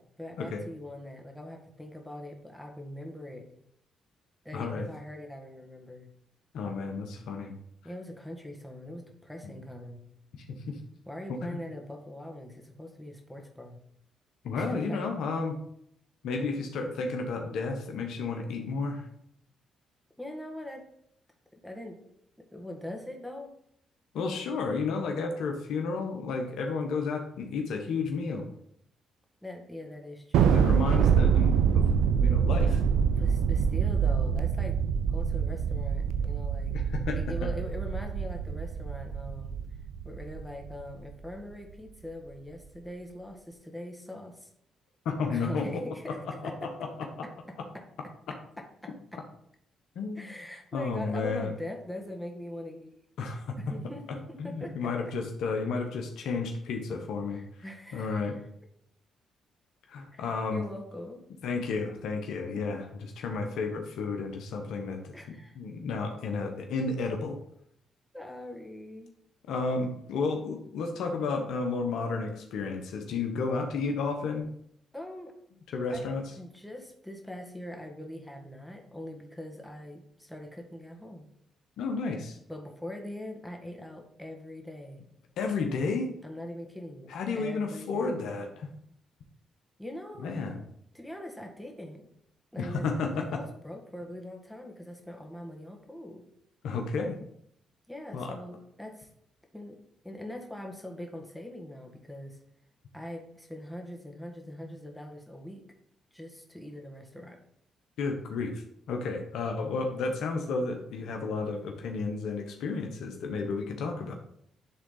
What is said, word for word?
But I'll Okay. tell you on that. Like I'll have to think about it, but I remember it. Like, All even if right. I heard it, I would remember. Oh man, that's funny. Yeah, it was a country song. It was depressing, kind of. Why are you playing Okay. that at Buffalo Wild Wings? It's supposed to be a sports bar. Well, you know, um, maybe if you start thinking about death, it makes you want to eat more. Yeah, no, what I, I didn't. What does it though? Well, sure, you know, like after a funeral, like everyone goes out and eats a huge meal. That yeah, that is true. It reminds them of, you know, life. But, but still, though, that's like going to a restaurant. You know, like it, it, it, it reminds me of like the restaurant um where they're like um infirmary pizza, where yesterday's loss is today's sauce. Oh no. Like, I, Oh I don't know, man. death doesn't make me want to eat. You might have just uh, you might have just changed pizza for me. All right. You're Um, welcome. Thank you, thank you. Yeah, just turn my favorite food into something that now in a inedible. Sorry. Um, well, let's talk about uh, more modern experiences. Do you go out to eat often Um, to I restaurants? just this past year I really have not, only because I started cooking at home. Oh, nice. But before then, I ate out every day. Every day? I'm not even kidding you. How do you even Every afford day. that? You know, Man. to be honest, I didn't. Like, like I was broke for a really long time because I spent all my money on food. Okay. Yeah, so Well, that's and, and and that's why I'm so big on saving now because I spend hundreds and hundreds and hundreds of dollars a week just to eat at a restaurant. good grief. Okay. Uh, well, that sounds though that you have a lot of opinions and experiences that maybe we could talk about.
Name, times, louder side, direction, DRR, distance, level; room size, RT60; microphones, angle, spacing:
voice 1, 0.2-3.4 4.4-6.1 7.8-10.0 11.0-13.8 14.5-15.1 20.2-20.9 21.5-22.0 22.4-23.5 29.4-30.7 33.1-36.7 37.1-39.6 40.0-44.5 45.3-46.7 47.7-47.8 48.3-49.2 50.1-53.0 53.6-54.7 57.3-58.4 60.1-61.2 62.5-62.6 65.1-65.6 68.1-69.1 74.9-75.3 75.9-76.0 76.4-81.3 82.5-85.0 86.2-88.3 89.8-90.4 90.9-92.0 92.5-96.3 97.9-99.1 99.5-99.8 100.0-102.4 102.9-105.6 106.1-107.4, left 1 dB, 5° left, 2 dB, 1.8 m, -42 dB
voice 2, 4.5-4.9 6.5-7.5 9.4-9.5 10.7-10.8 11.3-11.6 14.4-15.6 16.2-19.1 24.1-28.4 30.4-31.8 32.2-32.8 36.7-37.5 45.0-45.7 46.1-47.1 49.9-50.4 50.7-51.5 53.2-53.5 54.1-57.4 57.9-58.3 59.9-60.6 61.4-62.8 63.2-65.1 65.5-67.4 69.5-74.5 75.7-76.2 81.8-82.4 85.4-86.1 87.1-88.7 90.2-90.6 92.6-93.4 96.6-97.2 98.1-98.4 108.0-114.1, left 4 dB, 75° left, 4 dB, 1.0 m, -32 dB
Thunder, 30.3-41.0, right 7 dB, 80° right, 0.4 m, -25 dB
10.5 x 3.7 x 3.9 m, 0.71 s
supercardioid pair, 60°, 0 cm